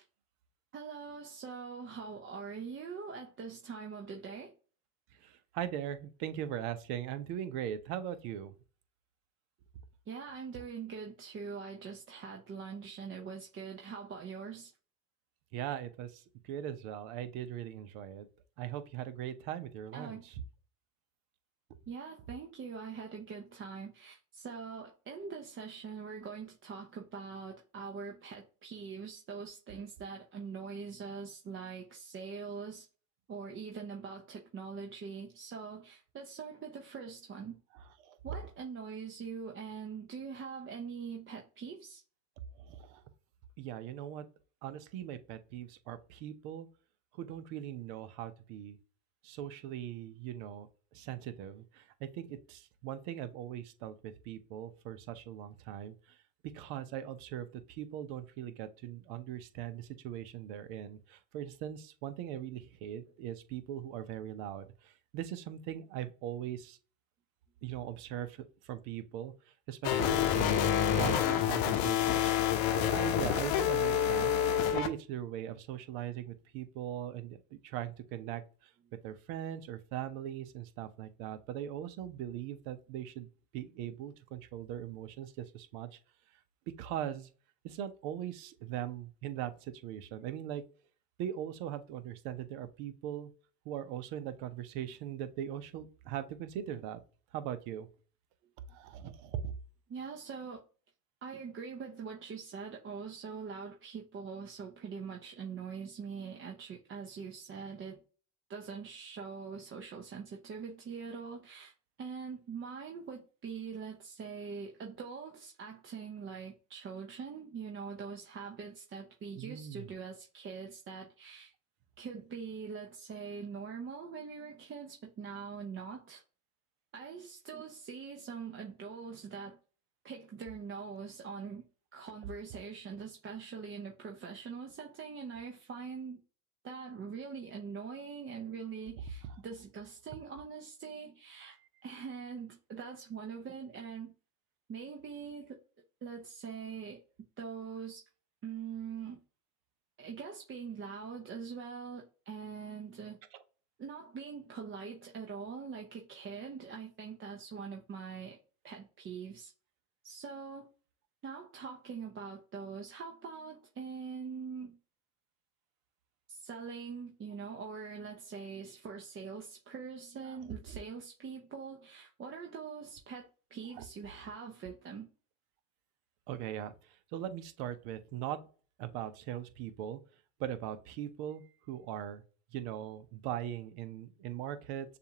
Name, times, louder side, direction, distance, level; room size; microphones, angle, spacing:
voice 1, 0.7-4.5 10.1-14.7 19.9-20.3 21.9-32.9 33.3-37.6 38.2-42.0 99.9-100.7 101.2-108.0 108.5-111.7 112.0-121.5 122.0-126.2 126.9-129.6 130.0-131.6 131.9-136.2 136.6-141.6 141.8-144.1 144.7-145.6 146.0-147.0 147.4-148.0 148.4-149.2 150.0-153.2 153.8-158.4 158.6-159.5 160.0-160.7 161.2-164.8 166.3-175.1, right 6 dB, 30° right, 0.8 m, -43 dB
voice 2, 5.2-8.6 15.5-18.3 18.6-20.4 38.0-38.3 42.5-43.0 43.6-44.3 44.6-46.7 47.1-48.8 49.2-50.7 50.9-56.2 56.5-66.8 67.6-70.6 70.9-72.3 72.7-78.7 79.0-83.3 83.5-86.0 86.8-87.3 87.6-90.6 91.2-93.3 93.6-97.0 97.3-97.9 98.7-99.5 119.4-119.9 153.3-153.4 173.7-174.2 176.3-178.4 178.8-180.0 180.4-182.2 182.5-185.0, right 11 dB, 60° right, 0.8 m, -40 dB
sound 1, 69.8-74.9, left 10 dB, 55° left, 0.8 m, -28 dB
6.6 x 2.5 x 2.8 m
hypercardioid pair, 85°, 44 cm